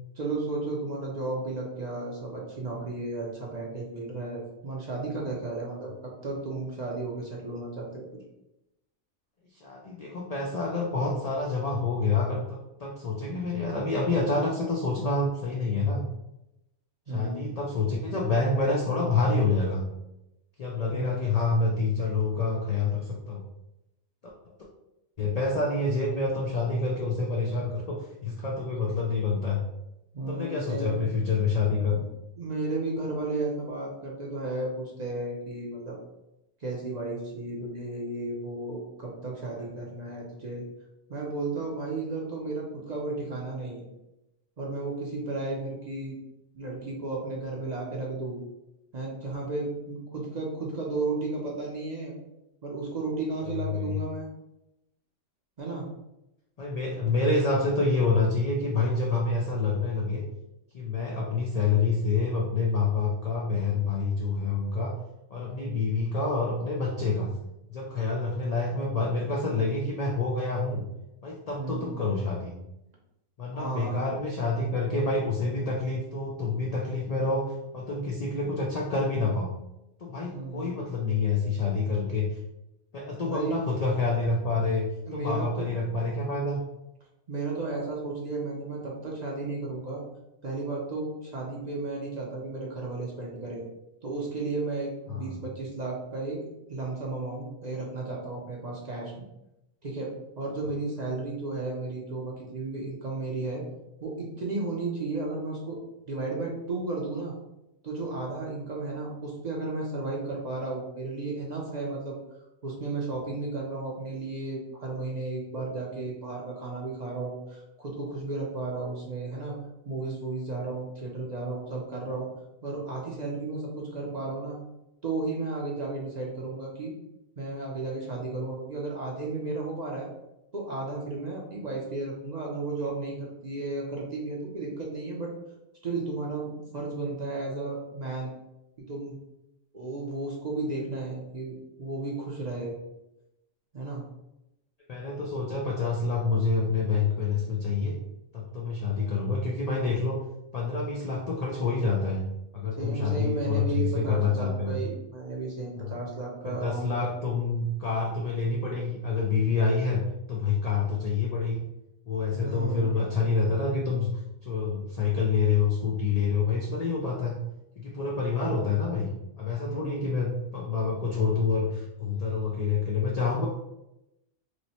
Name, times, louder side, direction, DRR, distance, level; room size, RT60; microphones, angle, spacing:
voice 1, 0.2-8.1 17.1-17.5 20.9-21.3 30.1-31.0 31.9-32.0 32.4-36.0 36.6-40.6 41.1-43.9 44.6-46.2 46.5-48.4 48.9-52.1 52.6-54.3 55.6-55.9 71.6-72.0 73.5-74.1 80.3-80.8 83.2-83.6 85.1-85.8 87.3-90.0 90.4-93.6 94.0-96.4 96.7-99.2 99.8-103.6 104.0-105.8 106.1-107.3 107.8-112.2 112.6-119.6 119.8-122.3 122.6-124.6 125.0-126.9 127.4-130.1 130.5-135.3 135.8-138.3 138.9-139.1 139.7-142.8 143.7-144.0 152.7-157.1 162.3-162.9 169.7-170.2, right 3 dB, 45° right, -3 dB, 0.6 m, -33 dB
voice 2, 9.5-16.1 17.1-19.8 20.6-23.4 25.2-29.6 30.3-32.0 53.4-54.0 56.6-60.2 60.7-65.0 65.3-67.3 67.7-70.8 71.2-72.6 73.4-79.5 80.0-82.4 82.9-86.6 95.1-95.4 144.9-148.0 148.3-150.2 150.5-152.3 152.5-154.8 155.8-156.1 156.4-160.0 160.3-161.6 162.1-167.3 167.8-169.1 169.4-173.5, left 4 dB, 60° left, -2 dB, 0.4 m, -27 dB
3.1 x 2.1 x 4.0 m, 0.90 s
omnidirectional pair, 1.2 m